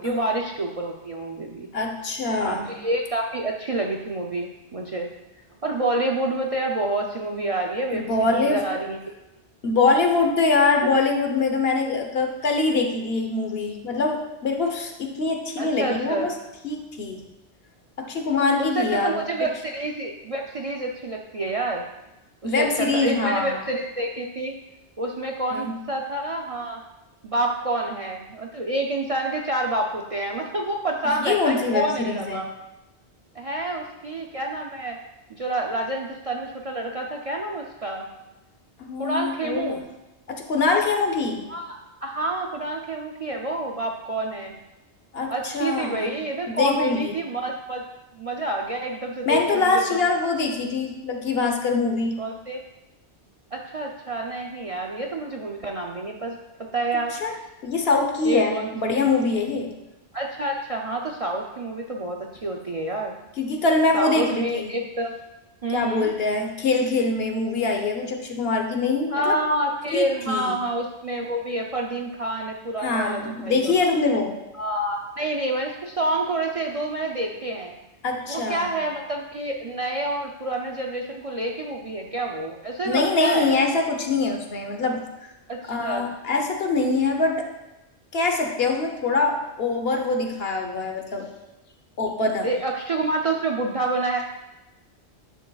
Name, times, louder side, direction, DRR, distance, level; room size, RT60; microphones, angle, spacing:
voice 1, 0.0-1.7 2.4-5.1 5.6-9.0 15.6-16.3 18.6-21.9 22.4-24.6 25.0-26.8 27.2-32.5 33.3-35.0 35.3-38.1 39.0-39.8 41.5-44.6 45.3-47.9 48.1-50.0 52.2-52.6 53.5-57.1 58.2-58.9 60.1-63.1 63.9-65.1 65.6-66.1 69.1-73.8 74.6-77.7 78.3-83.6 85.5-86.1 92.4-94.2, right 1 dB, 45° right, 1 dB, 0.5 m, -28 dB
voice 2, 1.7-2.7 7.9-8.6 9.6-16.3 16.6-17.2 18.0-19.5 22.4-23.6 25.5-25.8 31.2-32.5 38.8-39.8 40.3-41.5 45.1-46.1 46.5-47.1 49.3-52.2 57.2-57.3 57.6-58.6 58.8-59.7 63.4-64.7 65.7-69.4 69.9-70.5 72.8-74.4 78.0-78.7 82.8-85.0 85.7-87.5 88.1-91.3 92.0-92.5, left 3 dB, 65° left, 3 dB, 1.1 m, -24 dB
10.0 x 6.7 x 2.3 m, 0.99 s
omnidirectional pair, 1.2 m